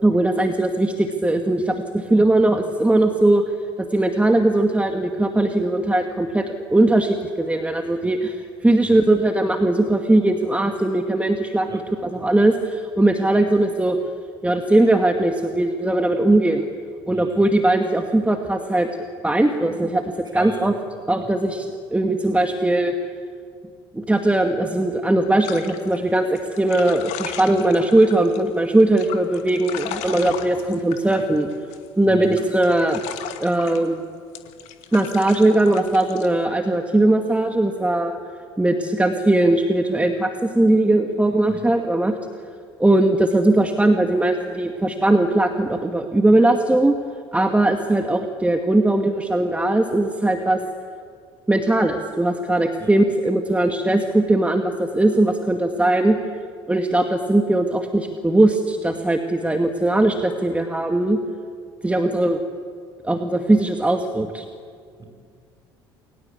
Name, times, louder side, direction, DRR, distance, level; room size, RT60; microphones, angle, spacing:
voice 1, 0.0-3.4 3.8-11.7 12.0-14.0 14.4-16.7 17.1-18.9 19.2-20.0 20.3-20.7 21.1-22.9 23.9-31.5 32.0-33.0 33.4-34.0 34.9-38.2 38.6-42.1 42.8-46.9 47.3-50.6 51.5-56.2 56.7-61.2 61.8-62.4 63.0-64.4, right 1 dB, 10° right, 5 dB, 2.2 m, -19 dB
voice 2, 8.6-9.0 11.7-12.3 17.1-17.5 20.3-20.8 21.2-21.3 32.0-32.4 41.5-41.6 52.8-52.9 65.0-65.1, right 4 dB, 30° right, 6 dB, 6.1 m, -37 dB
sound 1, 25.4-28.4 28.8-31.9 32.2-33.9 34.3-36.3, left 10 dB, 60° left, 2.3 m, -36 dB
29.0 x 23.5 x 8.6 m, 2.2 s
figure-of-eight pair, 60°, 13 cm